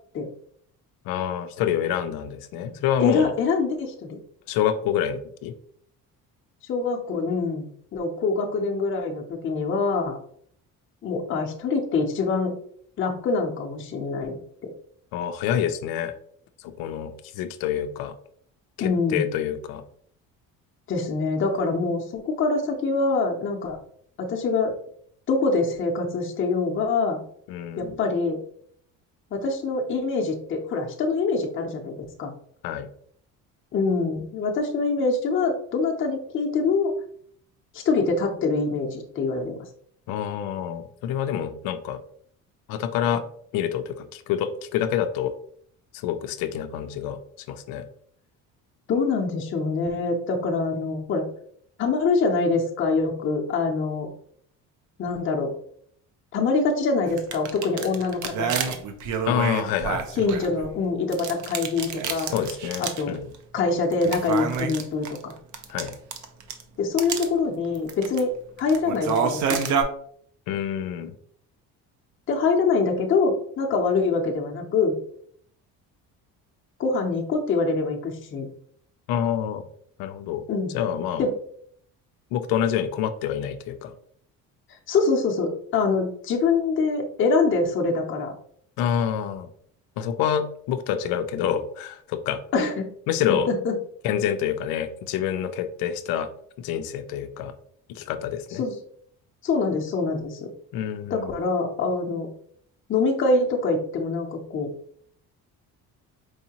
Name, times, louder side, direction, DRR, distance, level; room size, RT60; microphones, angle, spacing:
voice 1, 1.1-3.3 4.5-5.5 15.1-16.1 16.6-18.1 18.8-19.8 27.5-28.0 32.6-32.9 40.1-42.0 42.7-43.2 43.5-45.3 45.9-47.2 47.5-47.9 59.2-60.0 62.3-63.2 65.7-65.9 70.5-71.1 79.1-79.6 80.0-80.4 80.7-81.3 82.3-83.9 88.8-89.5 90.0-92.4 93.1-93.5 94.0-96.3 96.6-97.5 97.9-98.6 100.7-101.3, left 9 dB, 85° left, 10 dB, 0.5 m, -27 dB
voice 2, 3.0-4.2 6.7-10.2 11.0-12.6 13.0-14.4 14.6-14.7 18.8-19.4 20.9-23.8 24.2-24.8 25.3-27.2 27.8-28.4 29.3-32.3 33.7-36.9 37.7-39.5 48.9-51.2 51.8-54.1 55.0-55.5 56.3-58.5 60.2-62.3 62.8-63.1 63.5-65.3 66.8-68.3 68.6-69.6 72.3-74.9 76.8-78.5 80.5-80.7 81.2-81.3 84.9-88.3 92.5-92.9 93.5-93.8 98.6-98.8 99.4-100.5 101.1-102.3 102.9-104.7, left 4 dB, 35° left, 0 dB, 0.7 m, -24 dB
sound 1, 57.1-60.7 61.1-63.1 63.3-63.4 63.9-66.6 67.0-67.3 67.7-68.2 68.6-69.8, right 6 dB, 55° right, 0.6 m, -28 dB
4.7 x 2.7 x 2.8 m, 0.62 s
cardioid pair, 130°, 35 cm